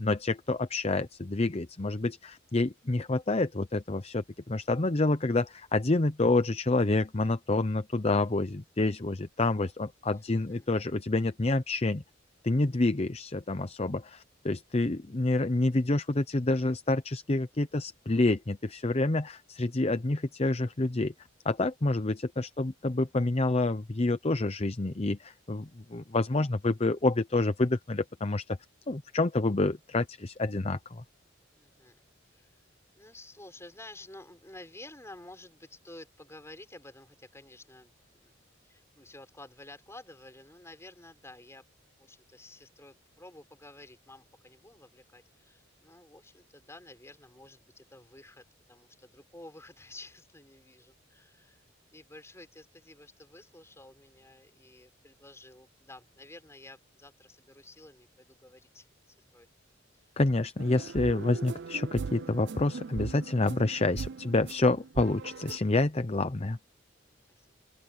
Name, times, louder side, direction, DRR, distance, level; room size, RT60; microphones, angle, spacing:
voice 1, 0.0-12.0 12.4-21.1 21.4-28.6 28.9-31.0 60.2-66.6, left 2 dB, 30° left, 0.7 m, -28 dB
voice 2, 10.1-10.7 31.6-32.6 33.0-41.6 42.0-51.6 51.9-59.5 59.9-60.1 67.1-67.5, left 2 dB, 15° left, 5.9 m, -51 dB
sound 1, 60.6-65.6, right 5 dB, 60° right, 0.4 m, -39 dB
open air
head